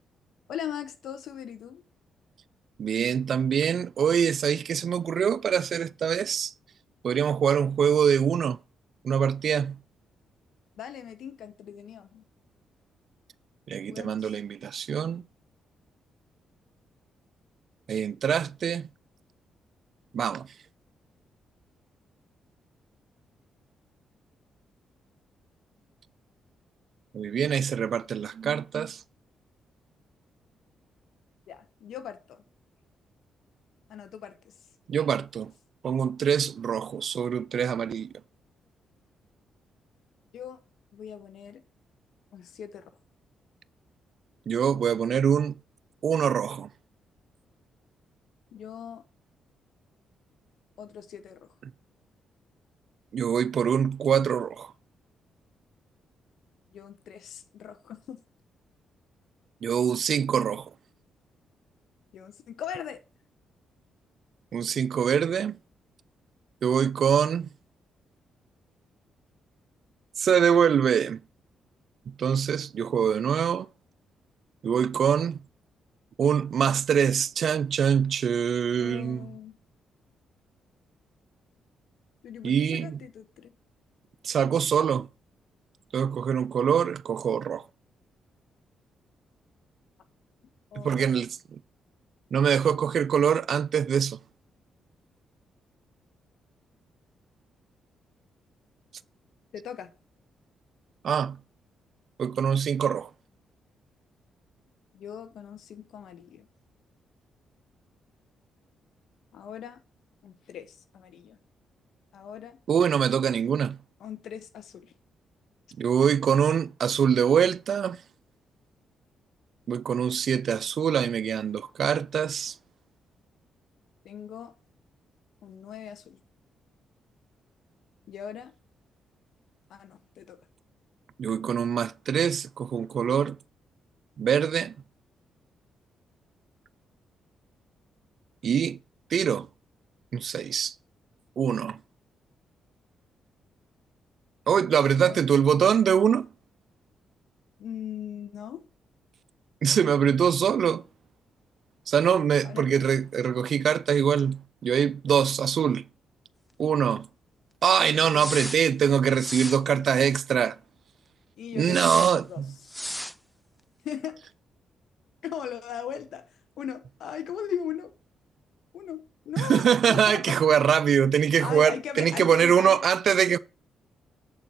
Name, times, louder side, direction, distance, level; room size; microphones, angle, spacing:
voice 1, 0.5-1.8 10.8-12.2 13.9-14.4 31.5-32.4 33.9-34.5 40.3-40.6 40.9-41.6 42.3-42.9 48.5-49.0 50.8-51.5 56.7-58.2 62.1-63.0 78.8-79.6 82.2-83.5 90.7-91.3 99.5-99.9 104.9-106.5 109.3-109.8 110.2-111.4 112.1-112.6 114.0-114.9 124.0-124.5 125.4-126.2 128.1-128.5 129.7-130.4 145.0-145.2 147.6-148.6 152.4-152.7 158.1-158.3 161.4-162.4 163.8-164.2 165.2-166.2 166.6-167.9 168.7-170.4 171.4-172.8, left 9 dB, 75° left, 0.9 m, -39 dB
voice 2, 2.8-6.5 7.0-8.6 9.0-9.8 13.7-15.2 17.9-18.9 20.1-20.5 27.1-29.0 34.9-35.5 35.8-38.1 44.5-45.5 46.0-46.7 53.1-54.7 59.6-60.7 64.5-65.6 66.6-67.5 70.2-71.2 72.1-73.7 74.6-75.4 76.2-79.3 82.4-83.0 84.2-85.1 85.9-87.6 90.8-91.6 92.3-94.2 101.0-101.4 102.2-103.1 112.7-113.8 115.8-118.0 119.7-122.5 131.2-133.4 134.2-134.7 138.4-138.8 139.1-139.5 140.1-140.7 141.4-141.8 144.5-146.3 149.6-150.8 151.9-155.8 156.6-157.1 157.6-160.6 161.6-162.5 169.4-173.4, right 8 dB, 65° right, 0.3 m, -24 dB
sound 1, 158.1-158.6 159.1-159.6 161.6-162.1 162.7-163.1, equal, ahead, 0.5 m, -34 dB
7.6 x 4.3 x 6.2 m
supercardioid pair, 55°, 0 cm